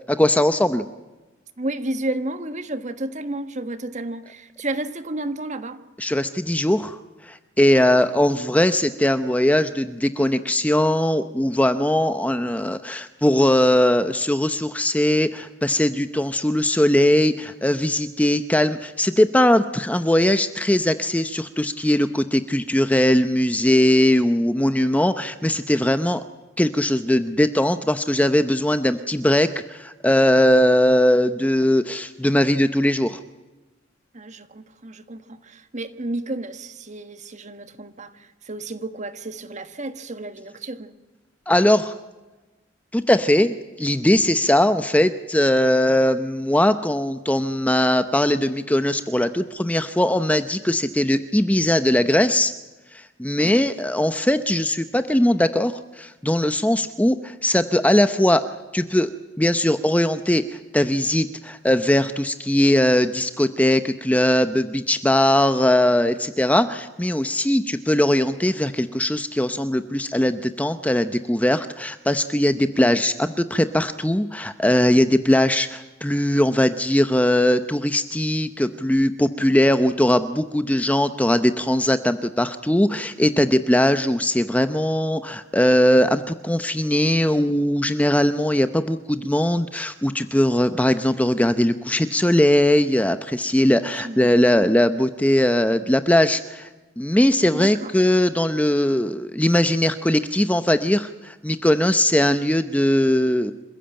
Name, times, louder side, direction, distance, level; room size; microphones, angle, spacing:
voice 1, 0.1-0.8 6.0-7.0 7.2-26.2 26.6-33.2 41.5-41.9 42.9-52.5 52.9-58.4 58.7-59.1 59.4-96.7 97.0-103.5, left 1 dB, 10° left, 0.7 m, -20 dB
voice 2, 1.6-5.8 7.7-8.1 34.1-40.9 53.4-53.7 93.6-94.3 97.5-97.9, right 2 dB, 40° right, 1.4 m, -32 dB
27.5 x 15.5 x 8.8 m
head